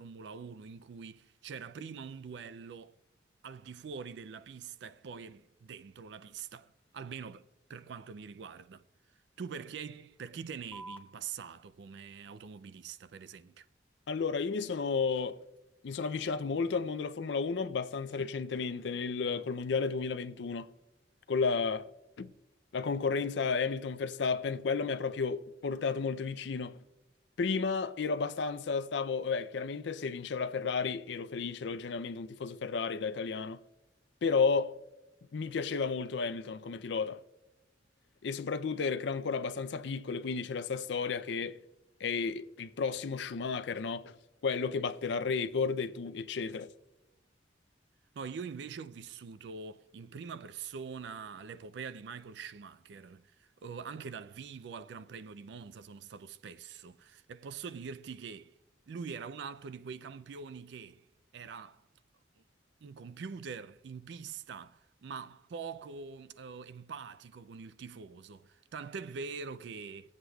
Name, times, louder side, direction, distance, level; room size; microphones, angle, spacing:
voice 1, 0.0-3.0 3.4-8.8 9.4-13.7 45.3-45.4 48.1-58.5 58.9-61.1 61.3-61.8 62.4-62.5 62.8-70.1, right 5 dB, 65° right, 0.4 m, -44 dB
sound 1, 10.7-17.7, right 2 dB, 10° left, 1.0 m, -57 dB
voice 2, 14.1-15.4 15.8-20.7 21.3-21.9 22.2-22.3 22.7-26.8 27.4-33.6 34.2-34.7 35.3-37.2 38.2-41.6 42.0-44.1 44.4-46.7, left 5 dB, 65° left, 0.4 m, -32 dB
23.5 x 8.0 x 2.3 m
head